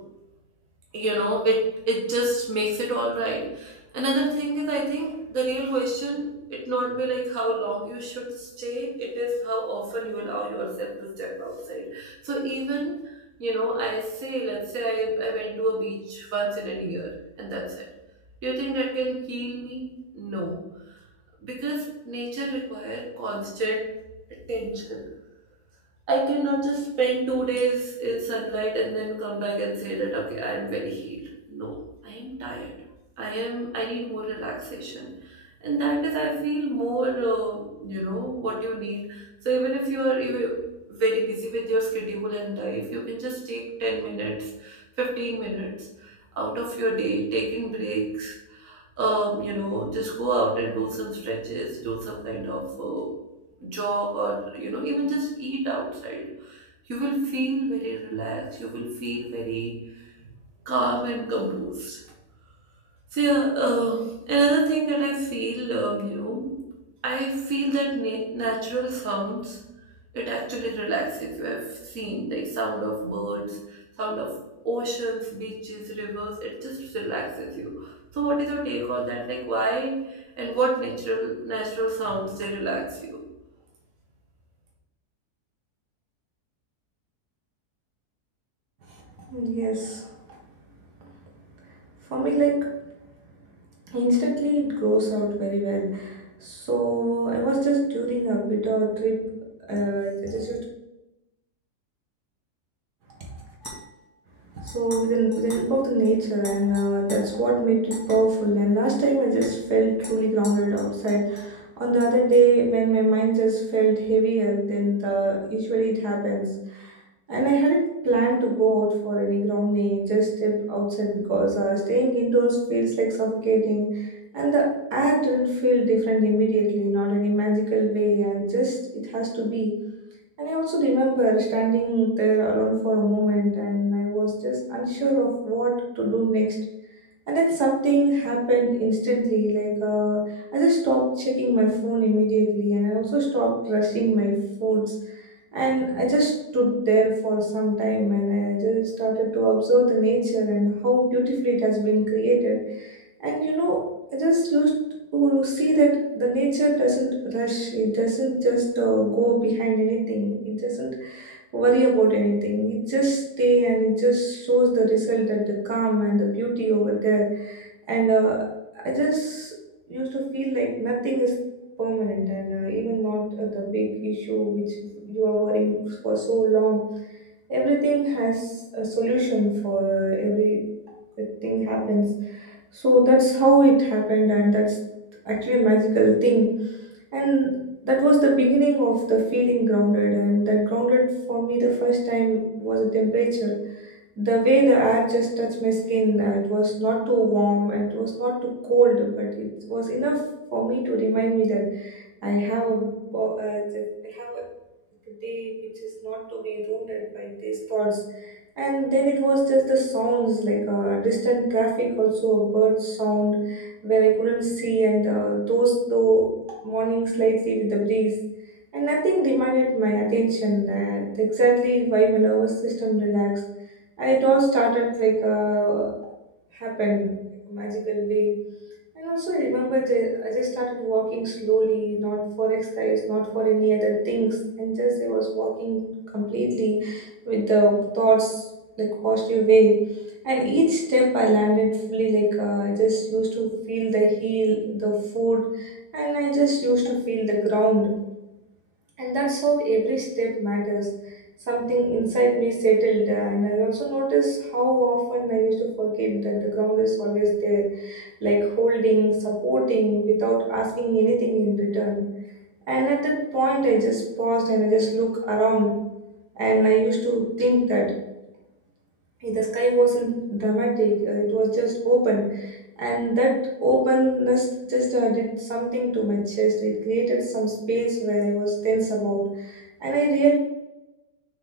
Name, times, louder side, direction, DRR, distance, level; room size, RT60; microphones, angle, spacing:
voice 1, 0.9-13.0 13.4-17.1 17.4-17.8 18.4-19.9 20.1-20.6 20.9-21.0 21.4-23.8 24.5-25.0 26.1-32.7 33.2-40.6 40.9-53.1 53.6-60.1 60.6-62.0 63.1-66.5 67.0-69.6 70.1-74.3 74.6-83.2, right 2 dB, 55° right, -2 dB, 1.7 m, -28 dB
voice 2, 89.3-90.1 92.1-92.5 93.9-99.2 99.7-100.7 104.6-116.9 117.3-124.7 124.9-128.8 129.1-129.7 130.4-136.5 137.3-144.3 144.6-145.1 145.5-153.8 154.1-154.7 155.1-168.4 168.8-169.5 169.9-171.3 171.8-176.8 177.5-180.6 181.2-184.8 185.3-186.7 187.1-187.5 187.8-200.2 200.5-204.5 205.2-205.5 205.8-216.3 216.6-218.1 218.7-223.4 224.0-225.9 226.5-227.1 227.5-228.3 229.0-235.8 236.1-238.5 238.8-239.8 240.2-247.9 249.0-251.2 251.5-262.0 262.7-265.7 266.4-267.9 269.2-280.3, right 2 dB, 75° right, -1 dB, 2.2 m, -22 dB
sound 1, 103.6-104.1 104.7-105.0 105.3-105.7 106.0-106.2 106.4-107.2 107.9-108.2 108.9-109.0 109.4-109.5 110.0-111.5 112.0-112.4, equal, 10° left, 2.3 m, -41 dB
6.3 x 5.7 x 3.7 m, 0.91 s
omnidirectional pair, 1.7 m